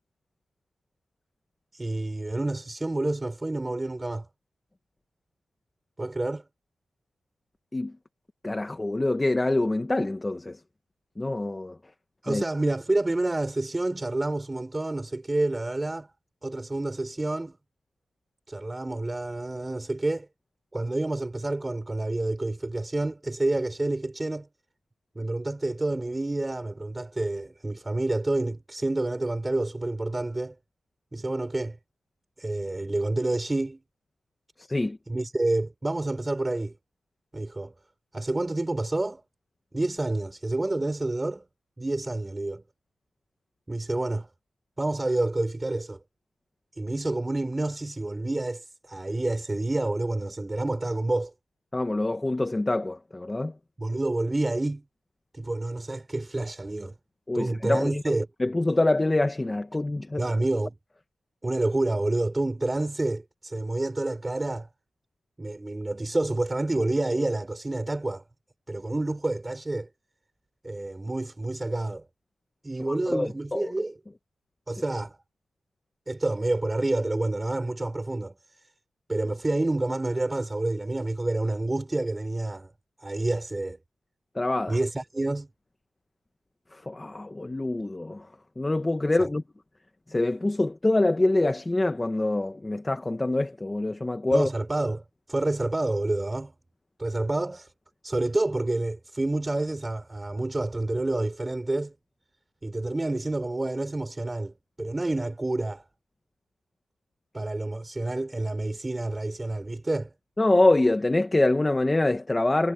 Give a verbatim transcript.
Y en una sesión, boludo, se me fue y no me volvió nunca más. ¿Puedes creer? Y carajo, boludo, que era algo mental entonces. No. O me- sea, mira, fui la primera sesión, charlamos un montón, no sé qué, bla, bla, bla. Otra segunda sesión, charlamos, bla, bla, bla, no sé qué. Cuando íbamos a empezar con, con la biodecodificación, ese día que llegué le dije, che, no- me preguntaste de todo de mi vida, me preguntaste de mi familia, todo, y siento que no te conté algo súper importante. Me dice, bueno, ¿qué? Eh, le conté lo de G, Sí, y me dice, vamos a empezar por ahí. Me dijo, ¿hace cuánto tiempo pasó? Diez años. ¿Y hace cuánto tenés el dolor? Diez años, le digo. Me dice, bueno, vamos a biodecodificar eso. Y me hizo como una hipnosis y volví a es- ahí a ese día, boludo, cuando nos enteramos estaba con vos. estábamos los dos juntos en Tacua, ¿te acordás? Boludo, volví ahí. Tipo, no, no sabes qué flash, amigo. Uy, Tuve se un me está poniendo, trance. me puso toda la piel de gallina, concha de No, tu- amigo, una locura, boludo. Tuve un trance, se me movía toda la cara, me, me hipnotizó supuestamente y volví ahí a la cocina de Tacua, pero con un lujo de detalle eh, muy, muy sacado. Y No me boludo, acuerdo me, de me fui todo. ahí. O Sí. sea, esto medio por arriba te lo cuento, ¿no? Es mucho más profundo. Pero me fui ahí y nunca más me dolía la panza, boludo. Y la mina me dijo que era una angustia que tenía ahí hace Trabada. diez años. Fua, boludo. No lo puedo O creer. sea, no- Se me puso toda la piel de gallina cuando me estabas contando esto, boludo. Yo me no, acuerdo. zarpado. Fue re zarpado, boludo, ¿no? Re zarpado. Sobre todo porque le- fui muchas veces a, a muchos gastroenterólogos diferentes y te terminan diciendo como, bueno, es emocional. Pero no hay una cura para lo emocional en la medicina tradicional, ¿viste? No, obvio, tenés que de alguna manera destrabar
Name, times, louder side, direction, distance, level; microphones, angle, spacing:
voice 1, 1.7-4.3 6.0-6.4 12.2-16.1 16.4-17.6 18.5-20.3 20.7-24.5 25.2-30.6 31.1-31.8 32.4-33.8 35.1-36.7 37.3-37.7 38.1-39.2 39.7-41.4 41.8-42.6 43.7-44.3 44.8-46.0 46.7-51.3 53.8-54.8 55.3-56.9 57.3-58.3 60.2-60.7 61.4-64.7 65.4-68.2 68.7-69.9 70.6-72.0 72.6-73.9 74.7-75.2 76.1-78.3 79.1-82.7 83.0-83.8 84.7-85.5 94.3-95.0 95.3-96.5 97.0-97.7 98.0-101.9 102.6-105.8 107.3-110.1, right 2 dB, 20° right, 5.7 m, -28 dB
voice 2, 8.4-10.6 11.2-11.8 12.3-12.4 34.7-35.0 51.7-53.5 57.3-58.1 58.4-60.2 72.8-73.7 84.3-84.8 86.7-88.3 88.6-89.4 90.1-94.5 110.4-112.7, left 2 dB, 20° left, 1.4 m, -25 dB
cardioid pair, 95°, 0 cm